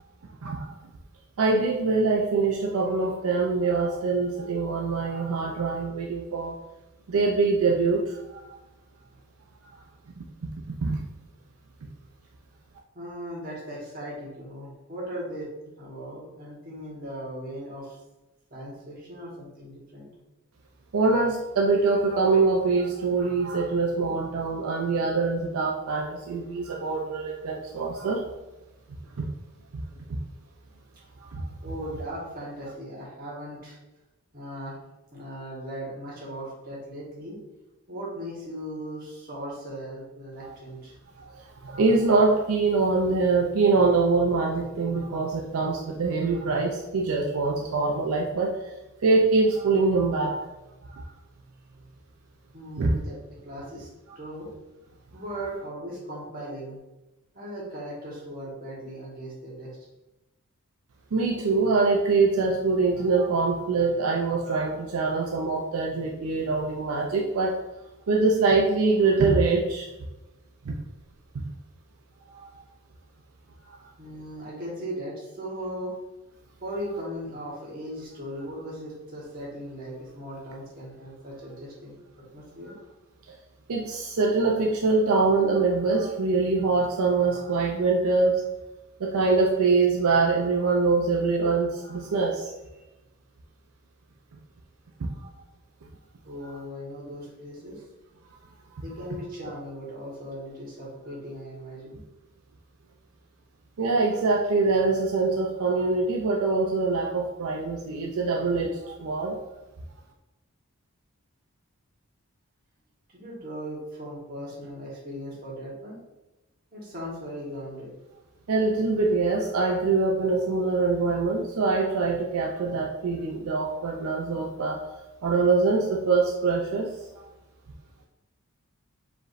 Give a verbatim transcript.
I did well. I finished a couple of them. They are still sitting on my hard drive waiting for their big debut. Uh, that's the exciting, you know. What are they about? Anything in the vein of science fiction or something different? One is a bit of a coming of age story set in a small town, and the other is a dark fantasy piece about a reluctant sorcerer. Oh, dark fantasy. I haven't uh, uh, read much about that lately. What makes you sorcerer reluctant? He's not keen on the keen on the whole magic thing because it comes with a heavy price. He just wants a normal life, but fate keeps pulling him back. Hmm, that a classic trope, but always compelling. I like characters who are battling against their destiny. Me too, and it creates such good internal conflict. I was trying to channel some of the J K Rowling magic, but with a slightly greater edge. Hmm, I can see that. So, for your coming of age story, what was it uh, settling like? Small towns can have such a distinct atmosphere. It's set in a fictional town in the Midwest, really hot summers, quiet winters, the kind of place where everyone knows everyone's business. Oh, I know those places. They can be charming, but also a little suffocating, I imagine. Yeah, exactly. There is a sense of community, but also a lack of privacy. It's a double-edged sword. Did you draw from personal experience for that one? It sounds very grounded. A little bit, yes. I grew up in a similar environment, so I try to capture that feeling, the awkwardness of uh, adolescence, the first crushes.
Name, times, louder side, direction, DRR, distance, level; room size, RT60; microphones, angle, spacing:
voice 1, 0.4-0.8 1.4-6.6 7.1-8.4 10.2-10.3 10.7-11.0 20.9-28.2 29.2-29.3 29.7-29.8 31.2-31.5 40.4-40.5 41.4-48.6 49.0-50.5 50.9-51.0 52.8-53.0 61.1-67.6 68.1-69.9 70.7-70.8 71.3-71.5 72.4-72.6 83.7-88.4 89.0-92.5 95.0-95.3 103.8-109.4 118.5-124.8 125.2-126.9, right 3 dB, 75° right, 0 dB, 0.5 m, -24 dB
voice 2, 12.9-15.5 15.8-18.0 18.5-20.1 31.6-33.8 34.3-34.7 35.1-37.4 37.9-40.9 52.5-53.2 53.4-53.9 54.1-54.5 55.1-56.8 57.3-59.8 74.0-75.9 76.6-82.0 82.3-82.7 96.2-97.8 98.8-102.0 113.1-116.0 116.7-117.9, equal, 40° right, -5 dB, 1.3 m, -38 dB
5.0 x 3.1 x 2.5 m, 1.0 s
head